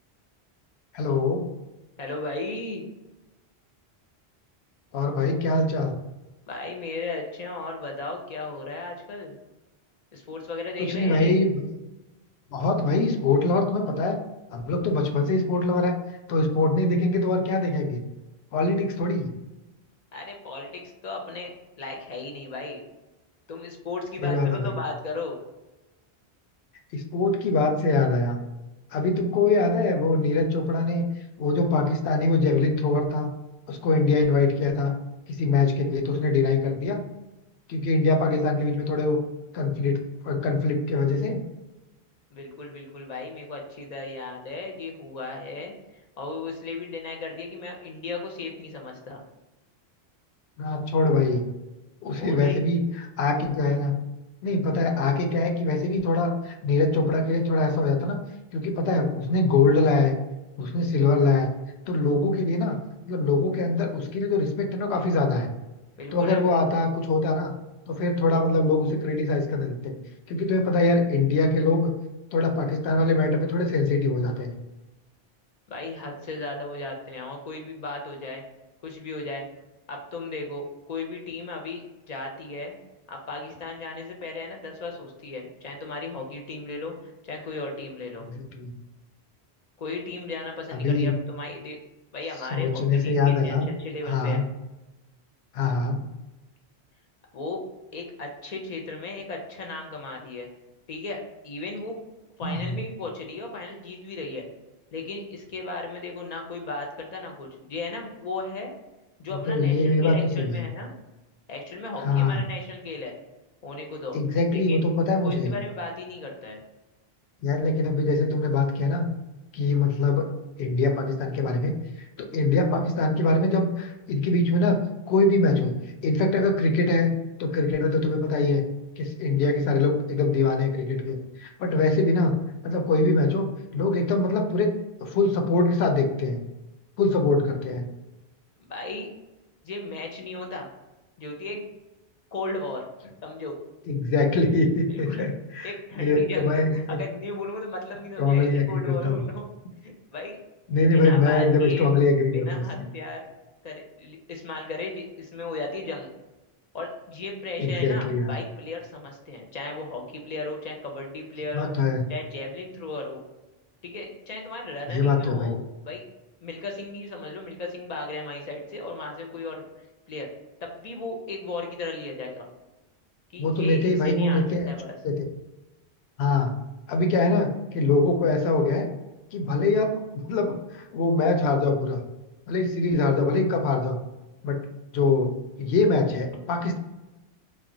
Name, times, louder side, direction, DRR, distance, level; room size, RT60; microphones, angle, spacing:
voice 1, 0.9-1.4 4.9-6.0 10.8-11.7 12.5-14.2 14.5-15.9 16.3-18.0 18.5-19.3 24.2-24.8 26.9-28.4 28.9-31.1 31.4-33.3 33.7-34.9 35.3-37.0 37.7-39.2 39.5-40.0 40.2-41.4 50.6-51.4 52.0-53.9 54.4-58.2 58.5-60.1 60.6-61.5 61.9-62.8 63.1-65.5 66.1-67.5 67.9-69.9 70.3-71.9 72.3-74.6 88.2-88.7 90.7-91.1 92.5-93.7 94.1-94.4 95.5-96.0 102.4-102.8 109.3-110.6 112.0-112.4 114.1-115.5 117.4-119.1 119.5-120.3 120.6-121.7 122.2-124.8 125.1-125.7 126.0-127.1 127.4-128.6 129.0-132.3 132.6-133.5 133.7-134.7 135.0-136.4 137.0-137.9 143.9-147.0 148.2-149.2 150.7-152.9 157.6-158.3 161.5-162.0 164.9-165.6 173.4-174.7 175.0-175.1 176.2-176.5 176.9-178.9 179.3-182.0 182.5-184.0 184.4-184.6 184.9-185.3 185.6-186.8, left 3 dB, 80° left, 4 dB, 0.8 m, -23 dB
voice 2, 2.0-2.9 6.5-9.4 10.1-11.4 20.1-21.5 21.8-22.8 23.5-25.4 42.3-49.2 52.2-52.8 66.0-66.6 75.7-78.4 78.8-79.4 79.9-81.8 82.1-82.8 83.1-88.3 89.8-91.8 92.1-94.4 97.3-97.6 97.9-100.5 100.9-102.0 102.4-104.5 104.9-108.7 109.2-111.0 111.5-113.1 113.6-114.2 114.5-114.8 115.2-116.6 138.7-139.1 139.6-140.7 141.2-141.7 142.3-142.8 143.2-143.6 144.9-145.2 145.6-149.4 149.8-150.4 150.9-151.9 152.3-153.3 153.6-156.1 156.7-161.7 162.1-163.2 163.8-166.0 166.4-169.6 170.1-170.3 170.6-172.5 173.3-175.0, left 3 dB, 50° left, 2 dB, 0.5 m, -35 dB
2.3 x 2.1 x 3.7 m, 1.0 s
omnidirectional pair, 1.1 m